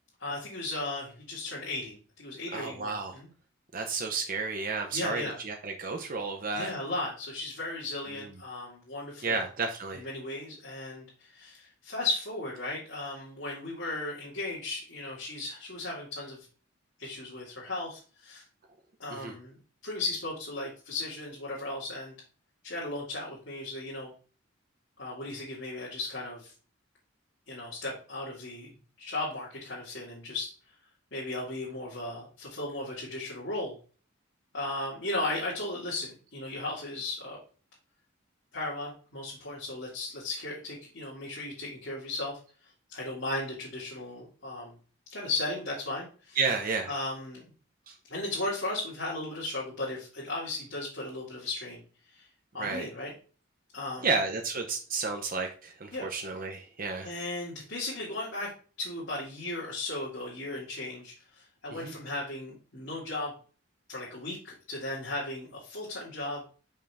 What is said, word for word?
Uh, I think it was, uh, he just turned eighty. I think it was eighty or Oh, eighty-one. wow. Mhm. That's so scary, yeah, I'm Yeah, sorry yeah. that you had to go through all of that. Yeah, a lot. So she's very resilient, Mm. um, wonderful Yeah, in definitely. many ways. And fast forward, right? Um, when we were engaged, you know, she's she was having tons of issues with her health. Mhm. Um, previously spoke to like physicians, whatever else, and she had a long chat with me. She said, you know, uh, what do you think if maybe I just kind of, you know, step out of the job market kind of thing and just maybe I'll be more of a fulfill more of a traditional role. Um, you know, I, I told her, listen, you know, your health is uh, paramount, most important. So let's let's care, take you know make sure you're taking care of yourself. I don't mind the traditional um, kind of setting. That's fine. Yeah, yeah. Um, and it's worked for us. We've had a little bit of struggle, but if it obviously does put a little bit of a strain on me, Right. right? Um, Yeah, that's what it sounds like, yeah. unfortunately, yeah. And basically, going back to about a year or so ago, a year and change, I went Mhm. from having no job for like a week to then having a full time job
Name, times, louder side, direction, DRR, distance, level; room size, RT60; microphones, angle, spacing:
voice 1, 0.2-3.3 4.9-5.4 6.5-9.4 9.9-16.5 17.0-18.4 19.0-19.6 19.8-22.1 22.6-24.1 25.0-26.5 27.5-28.7 29.0-30.5 31.1-33.8 34.5-37.4 38.5-42.4 42.9-44.8 45.1-46.4 46.9-47.5 48.1-51.8 52.1-52.3 52.5-53.1 53.7-54.1 55.9-56.1 57.0-58.5 58.8-63.3 63.9-66.4, left 2 dB, 65° left, -6 dB, 2.2 m, -36 dB
voice 2, 2.5-3.2 3.7-6.7 9.2-10.0 19.1-19.3 46.3-46.9 47.9-48.0 52.6-52.9 54.0-57.1 61.7-61.9, right 4 dB, 45° right, 3 dB, 0.8 m, -32 dB
5.5 x 5.5 x 3.5 m, 0.39 s
head